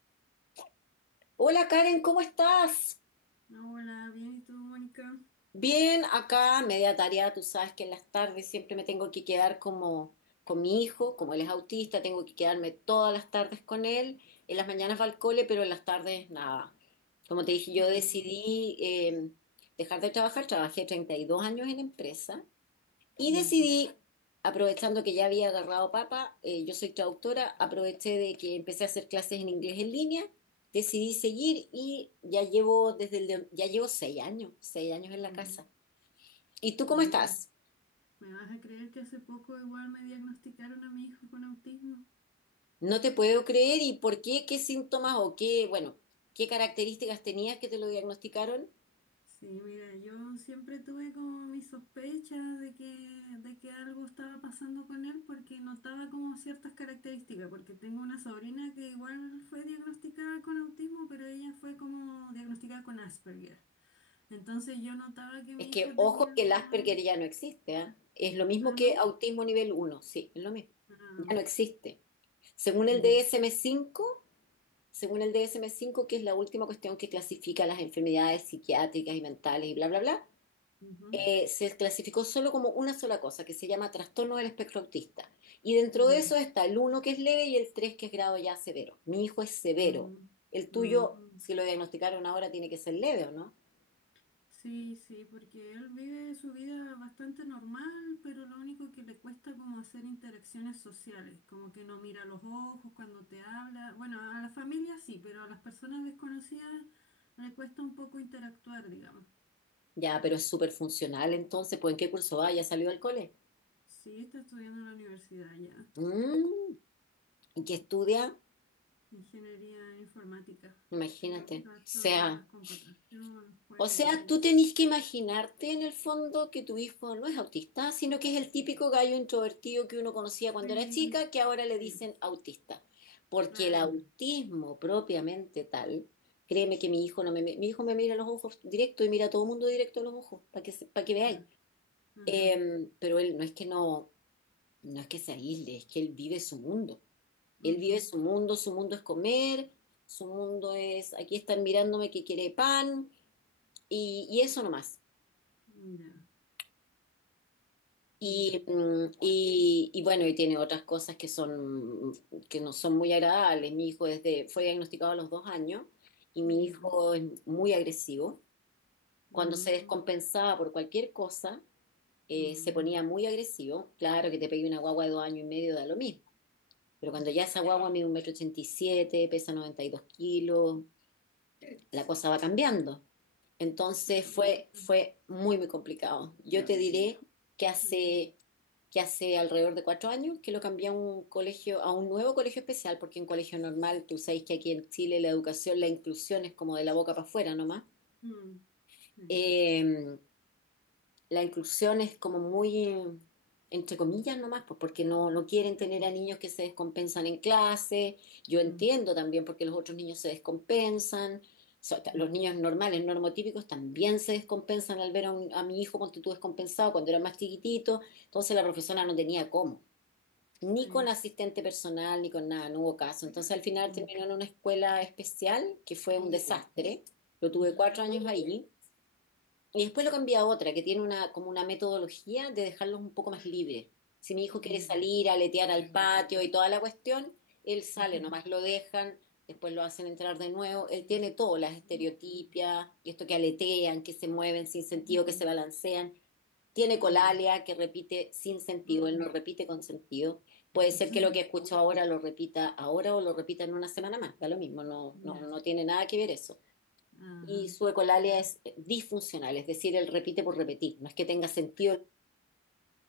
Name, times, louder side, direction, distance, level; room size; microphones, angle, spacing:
voice 1, 1.4-2.9 5.5-10.1 10.5-14.2 14.5-16.7 17.3-19.3 19.8-22.4 23.2-23.9 24.4-30.3 30.7-35.5 36.6-37.3 42.8-45.9 46.4-48.7 65.7-70.6 71.3-71.9 72.6-74.2 75.0-80.2 81.1-90.1 90.5-91.1 91.5-93.5 110.0-113.3 116.0-116.8 117.6-118.4 120.9-122.4 122.7-122.8 123.8-132.8 133.3-136.0 136.5-140.2 140.5-141.4 142.3-144.0 144.8-147.0 147.6-149.7 150.1-153.1 153.9-154.9 158.2-165.8 166.4-168.4 169.3-171.6 172.3-176.1 177.0-180.8 181.6-183.0 183.6-187.2 187.6-188.3 188.9-197.8 199.3-200.2 201.3-203.2 203.7-211.4 211.8-219.8 220.6-227.0 227.4-228.6 229.7-233.8 234.2-237.3 237.7-239.2 239.5-246.1 246.8-250.4 250.7-256.5 257.5-258.5 258.9-262.0, left 4 dB, 50° left, 0.5 m, -31 dB
voice 2, 3.5-5.2 17.8-18.3 23.2-23.7 35.2-35.6 36.9-37.3 38.2-42.1 49.4-67.0 68.6-69.0 70.9-71.5 72.8-73.2 80.8-81.2 85.9-86.3 89.8-90.3 90.7-91.4 94.5-109.2 113.9-115.9 119.1-120.8 121.2-124.4 130.6-131.2 131.7-132.0 133.5-134.0 141.2-141.4 142.2-142.6 147.6-148.1 155.7-156.3 158.2-158.6 166.4-166.9 169.3-170.0 172.3-172.9 184.1-184.4 184.7-184.9 187.8-188.2 198.2-198.6 199.2-199.4 205.8-205.9 208.6-208.9 212.1-212.3 220.8-221.1 223.8-224.1 227.5-228.0 234.5-235.0 238.0-238.4 244.9-245.4 246.9-247.3 248.8-249.3 251.1-251.4 255.1-255.6 257.1-257.7, left 1 dB, 70° left, 0.9 m, -45 dB
12.0 x 4.4 x 2.3 m
head